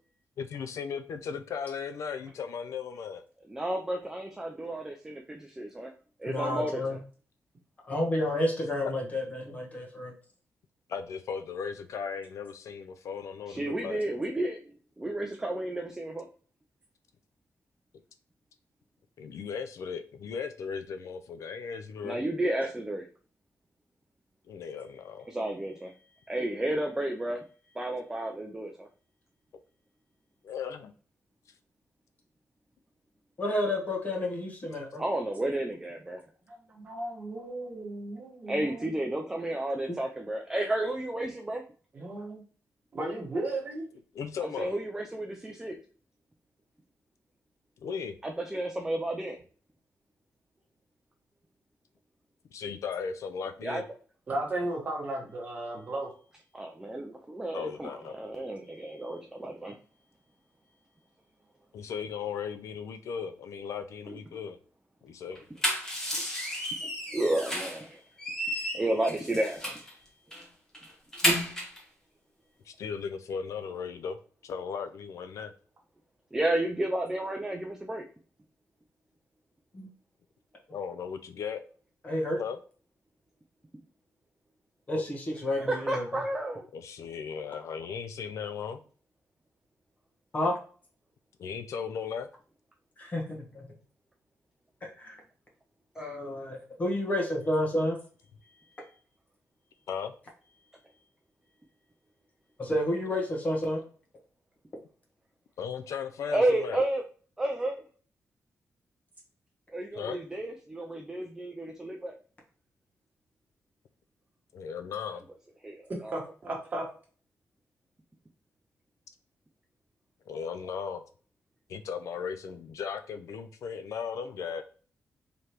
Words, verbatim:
If you would send me a picture of the car last night, you talking about never mind. No, bro, I ain't trying to do all that sending picture shit, son. It's nah, bro. I don't be on Instagram like that, man, like that, bro. I just posted to race a car I ain't never seen before. Don't know. Shit, we did, we did. We raced a car we ain't never seen before. You asked for that. You asked to race that motherfucker. I ain't asked you to race. Nah, you did ask to race. Hell no. It's all good, son. Hey, head up break, bro. Five on five, let's do it, son. Yeah. What the hell that broke out nigga Houston at, bro? I don't know where that nigga at, bro. Hey, T J, don't come here all that talking, bro. Hey, Hurt, who you racing, bro? Are you good, nigga? What you talking about? Who you racing with the C six? When? I thought you had somebody locked in. So you thought I had something locked yeah, in? No, I think he was talking about the uh, blow. Oh, man. Man, oh, come no, on, no. man. That nigga ain't gonna reach nobody, man. He said he gonna already be the week up. I mean, lock in the week up. He said. Yeah, man. We would like to see that. Still looking for another raid, though. Try to lock me one now. Yeah, you get locked in right now. Give us a break. I don't know what you got. Hey, Hurt. Huh? That's C six right here. Well, shit, uh, you ain't seen nothing wrong. Huh? You ain't told no lie. uh, who you racing for, son? Huh? I said, who you racing, son, son? I'm trying to find hey, somebody. Hey, hey, hey. Are you gonna huh? race Dez? You gonna race Dez again? You gonna get your lick back? Hell no. Hell no. Hell no. He talking about racing Jock and Blueprint and all them guys.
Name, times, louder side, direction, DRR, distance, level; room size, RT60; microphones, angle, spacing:
voice 1, 0.4-3.2 8.8-8.9 10.9-14.0 19.2-22.2 24.5-25.3 30.4-30.9 44.1-44.7 47.8-48.2 52.5-53.8 57.5-58.1 61.7-64.6 65.0-65.4 72.7-74.2 74.4-75.5 80.7-81.6 82.4-82.6 84.9-85.0 86.7-88.8 91.4-92.3 99.9-100.1 105.6-106.8 109.9-110.2 114.5-115.2 120.3-121.0 121.7-124.6, left 6 dB, 70° left, 9 dB, 0.4 m, -36 dB
voice 2, 3.6-5.9 6.2-6.8 13.5-14.6 15.0-16.2 22.0-23.0 25.3-25.9 26.3-27.4 27.8-28.9 35.0-36.2 38.5-41.6 44.6-45.8 48.2-49.4 53.6-53.8 56.5-57.9 58.2-59.7 67.1-67.9 68.4-69.6 76.3-78.0 85.7-86.6 96.0-96.1 106.3-107.0 107.4-107.8 109.7-112.1 115.6-115.8, right 1 dB, 10° right, 3 dB, 0.4 m, -31 dB
voice 3, 6.3-7.0 7.9-10.1 33.4-35.0 39.9-40.0 79.7-79.9 82.0-82.4 84.9-86.2 90.3-90.6 93.0-93.7 94.8-95.2 95.9-98.0 102.6-103.8, left 1 dB, 30° left, -1 dB, 1.2 m, -30 dB
voice 4, 36.5-38.9 41.9-42.4 42.9-43.8 54.3-56.1 116.1-116.8, right 2 dB, 30° right, -2 dB, 1.5 m, -35 dB
sound 1, 65.4-67.8 68.2-69.9 70.3-70.4 70.7-71.8, equal, 10° left, 1.2 m, -32 dB
4.8 x 3.3 x 2.9 m, 0.41 s
wide cardioid pair, 175°, 5 cm